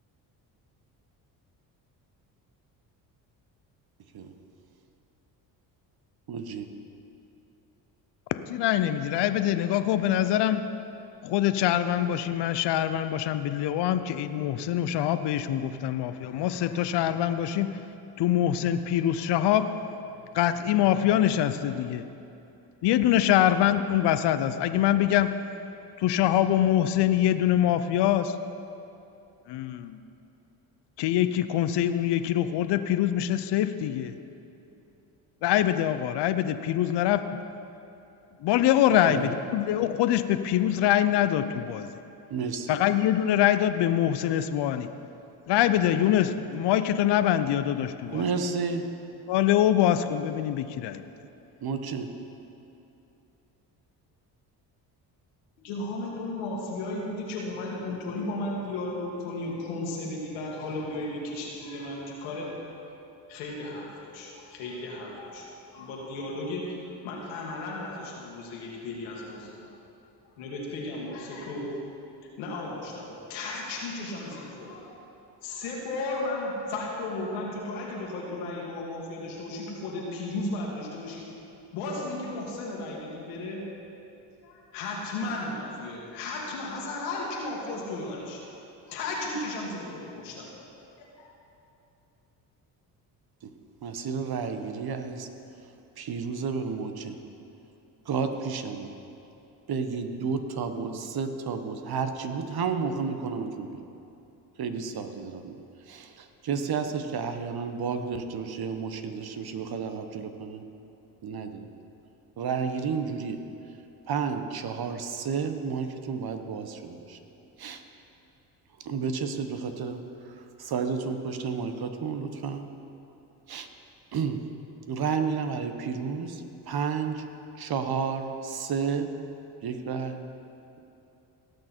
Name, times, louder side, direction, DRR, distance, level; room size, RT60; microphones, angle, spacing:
voice 1, 6.3-6.7 39.1-39.3 42.3-42.8 48.1-48.9 51.6-52.1 93.4-93.5 93.8-95.3 96.0-97.2 98.1-98.9 99.7-103.9 104.6-105.5 105.9-110.6 111.2-111.7 112.4-113.4 114.1-117.2 117.6-117.8 118.8-122.6 123.5-123.7 124.1-124.4 124.9-127.2 127.6-129.1 129.6-130.2, right 5 dB, 50° right, 7 dB, 1.1 m, -31 dB
voice 2, 8.5-10.6 11.2-17.7 18.2-19.6 20.3-22.1 22.8-25.3 26.0-28.3 29.5-30.0 31.0-34.2 35.4-37.2 38.4-41.9 42.7-44.9 45.5-48.2 49.3-51.0, left 11 dB, 55° left, 11 dB, 0.7 m, -24 dB
voice 3, 55.6-62.5 63.3-66.8 67.0-69.8 70.2-71.7 72.4-74.9 75.4-81.2 81.7-83.6 84.4-88.6 88.9-90.5 91.2-91.3, left 2 dB, 85° left, -3 dB, 2.2 m, -35 dB
18.0 x 6.6 x 4.4 m, 2.8 s
supercardioid pair, 65°, 48 cm